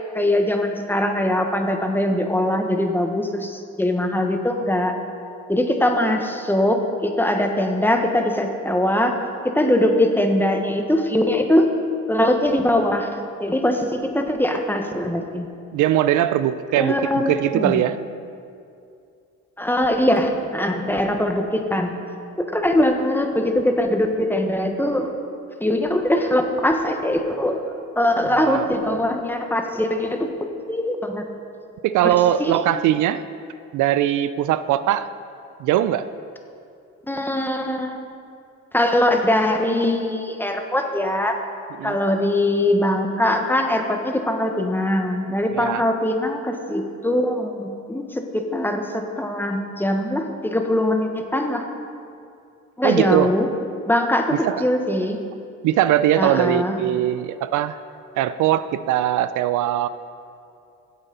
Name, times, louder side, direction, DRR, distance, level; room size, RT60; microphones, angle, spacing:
voice 1, 0.1-5.0 5.5-9.2 9.4-11.7 12.1-15.5 16.8-17.8 19.6-21.9 22.4-25.1 25.6-27.6 28.0-31.2 32.0-32.1 32.4-32.5 37.1-38.0 38.7-41.4 41.8-51.7 52.8-53.5 53.8-54.3 54.6-55.2 56.2-56.8, left 1 dB, 5° left, 4 dB, 1.1 m, -21 dB
voice 2, 15.7-18.0 28.2-29.0 31.8-33.2 33.7-35.1 35.6-36.1 41.8-42.0 45.5-45.8 52.8-53.3 54.4-54.6 55.6-57.8 58.2-59.9, right 12 dB, 80° right, 14 dB, 0.5 m, -21 dB
15.5 x 8.1 x 3.9 m, 2.5 s
cardioid pair, 90°, 30 cm